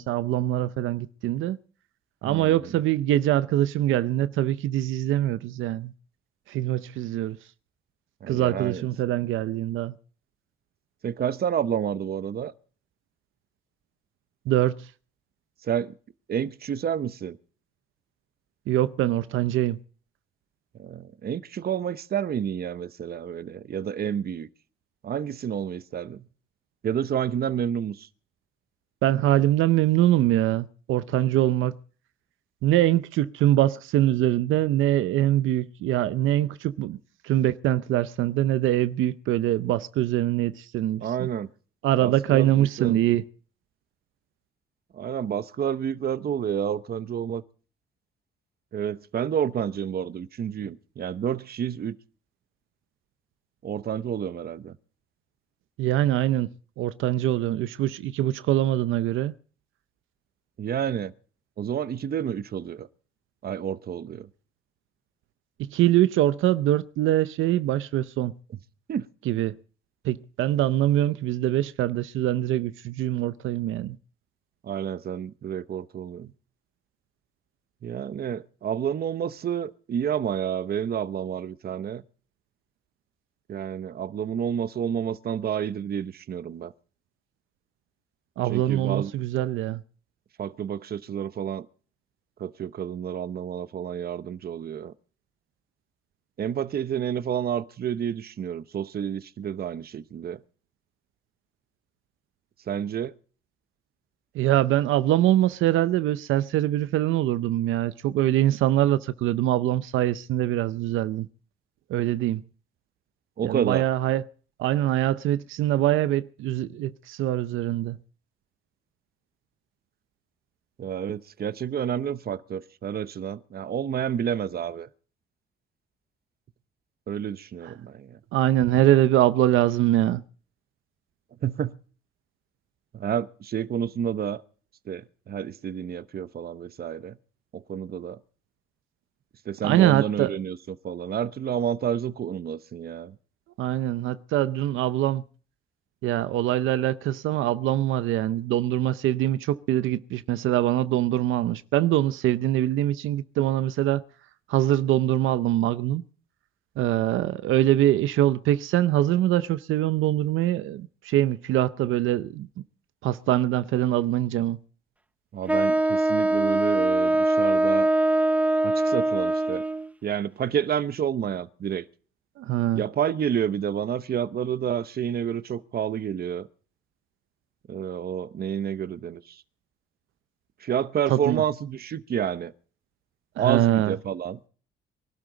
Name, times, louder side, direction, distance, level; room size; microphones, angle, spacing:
voice 1, 0.0-1.6 2.2-5.9 6.5-7.4 8.3-9.9 14.5-14.9 18.7-19.8 29.0-31.8 32.6-37.0 37.2-41.3 41.8-43.2 55.8-56.5 56.8-59.3 65.7-68.3 69.3-69.5 70.0-74.0 88.4-89.8 104.3-111.3 111.9-112.4 113.4-114.2 114.6-118.0 128.3-130.2 139.6-140.3 143.6-145.2 146.0-154.0 154.5-156.0 156.8-162.5 163.0-164.6 172.4-172.8 181.1-181.4 183.4-183.9, right 13 dB, 85° right, 0.6 m, -23 dB
voice 2, 2.2-2.7 8.2-8.8 11.0-12.5 15.6-15.9 16.3-17.4 20.7-24.5 25.0-26.3 26.8-28.1 41.0-41.5 42.0-43.0 44.9-47.4 48.7-52.0 53.6-54.7 60.6-61.1 61.6-62.9 63.4-64.3 68.9-69.1 74.6-76.3 77.8-82.0 83.5-86.7 88.5-89.1 90.4-91.7 92.4-94.9 96.4-100.4 102.7-103.1 113.4-113.8 120.8-124.9 127.1-128.2 131.4-131.8 132.9-134.4 134.9-137.2 137.5-138.2 139.4-143.1 165.3-167.9 168.6-169.6 170.0-171.8 172.7-176.5 177.7-179.4 180.6-182.5 183.4-184.4, right 9 dB, 50° right, 0.9 m, -29 dB
Wind instrument woodwind instrument, 165.5-169.9, right 2 dB, 5° right, 0.6 m, -22 dB
23.5 x 12.5 x 3.9 m
cardioid pair, 90°, 20 cm